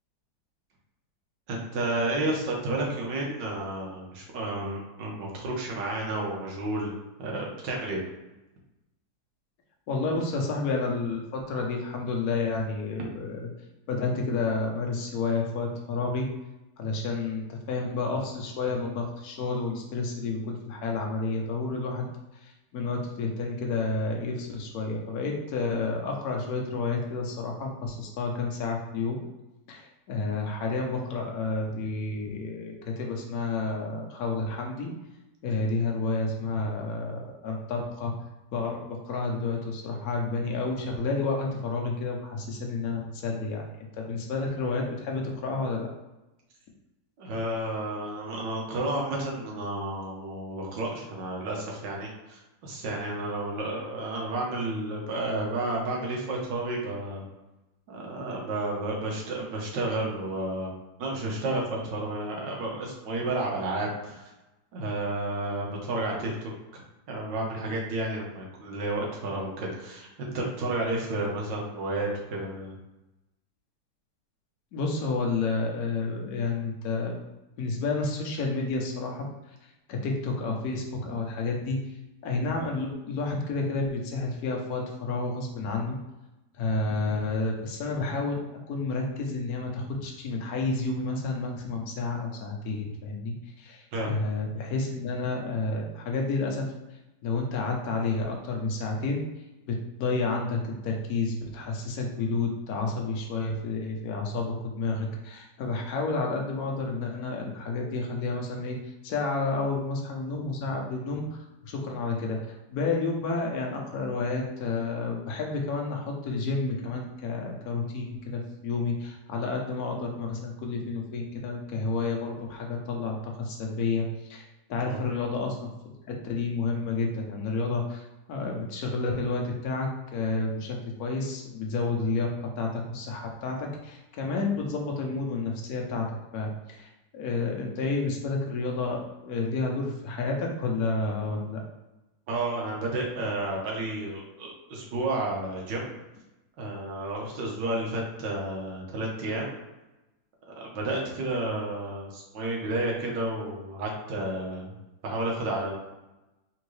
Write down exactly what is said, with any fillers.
انت ايه يا اسطى؟ انت بقالك يومين آه، مش آه، ما بتخرجش معانا ومشغول. آه، بتعمل ايه؟ والله بص يا صاحبي، أنا الفترة دي الحمد لله يعني آه، بدأت كده أمارس هواية في وقت فراغي، علشان أنت فاهم بقى أفصل شوية من ضغط الشغل والسترس اللي بيكون في الحياة العملية. ضروري الواحد من وقت للتاني كده يفصل شوية. فبقيت آه، أقرأ شوية روايات كده، الصراحة خصصتها كام ساعة في اليوم. آه، حاليا بقرأ آه، لكاتبة اسمها خولة حمدي. آه، ليها رواية اسمها آه، أن ترقى. بقر- بقرأها دلوقتي، والصراحة عجباني أوي، شغلالي وقت فراغي كده ومحسساني إن أنا بتسلي. يعني أنت بالنسبة لك الروايات بتحب تقرأها ولا لأ؟ آه، انا القراءة عامة انا ما بقرأش انا للاسف يعني. بس يعني انا لو انا بعمل ب- ب- بعمل ايه في وقت فراغي؟ ب... آه، ب... ب... بشت... بشتغل و لا، مش بشتغل في وقت فراغي. ب- اسمه ايه، بلعب العاب. أه بتفرج على تيك توك. أه بعمل الحاجات دي يعني لما يكون ليا وقت فراغ وكده. انت بتتفرج عليه في مثلا هوايات وكده؟ بص، هو ال آه، يعني أنت بالنسبة لنا السوشيال ميديا الصراحة، كتيك توك أو فيسبوك أو الحاجات دي، أي نعم ال- الواحد كده كده بيتسحل فيها في وقت فراغه غصب عنه. آه بس أنا بحاول أكون مركز إن هي ما تاخدش من حيز يومي مثلا ماكسيموم ساعة أو ساعتين، فاهمني؟ فاهم. آه بحيث إن أنا آه الحاجات دي للأسف لو أنت قعدت عليها أكتر من ساعتين بتضيع عندك التركيز، بتحسسك بلود عصبي شوية في في أعصابك ودماغك. فبحاول على قد ما أقدر إن أنا الحاجات دي أخليها مثلا إيه، ساعة أول ما أصحى من النوم وساعة قبل النوم، وشكرا على كده. باقي اليوم بقى يعني أقرأ روايات. أه بحب كمان أحط الجيم كمان ك... كروتين كده في يومي، على قد ما أقدر مثلا كل فين وفين كده كهواية، برضو حاجة تطلع الطاقة السلبية. أنت عارف اه. الرياضة أصلا في الحتة دي مهمة جدا، يعني الرياضة آه، بتشغل لك الوقت بتاعك آه، بشكل كويس، بتزود اللياقة بتاعتك والصحة بتاعتك، كمان بتظبط المود والنفسية بتاعتك. فأنت إيه بالنسبة لك الرياضة؟ آه، ليها دور في حياتك ولا ولا لأ؟ اه، انا بادئ آه بقالي اسبوع آه جيم. آه رحت الاسبوع اللي فات آه تلات ايام. آه بدأت كده، اسمه ايه، بداية كده، وقعدت آه بحاول اخد على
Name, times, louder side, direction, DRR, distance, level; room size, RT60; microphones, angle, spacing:
voice 1, 1.5-8.0 47.2-57.2 57.9-60.7 61.0-64.3 64.7-66.8 67.1-72.8 93.9-94.1 124.8-125.0 142.3-145.9 146.6-149.5 150.4-154.7 155.0-155.7, right 2 dB, 85° right, -2 dB, 1.7 m, -31 dB
voice 2, 9.9-13.5 13.9-16.3 16.8-22.1 22.4-29.2 29.7-34.9 35.4-38.1 38.5-45.9 74.7-77.2 77.6-79.3 79.9-81.8 82.2-86.0 86.6-96.7 97.2-99.2 99.7-108.8 109.0-111.2 111.6-112.4 112.7-125.7 126.1-128.0 128.3-132.3 132.6-141.6, left 3 dB, 65° left, 0 dB, 1.2 m, -30 dB
3.8 x 3.5 x 3.1 m, 1.0 s
omnidirectional pair, 1.9 m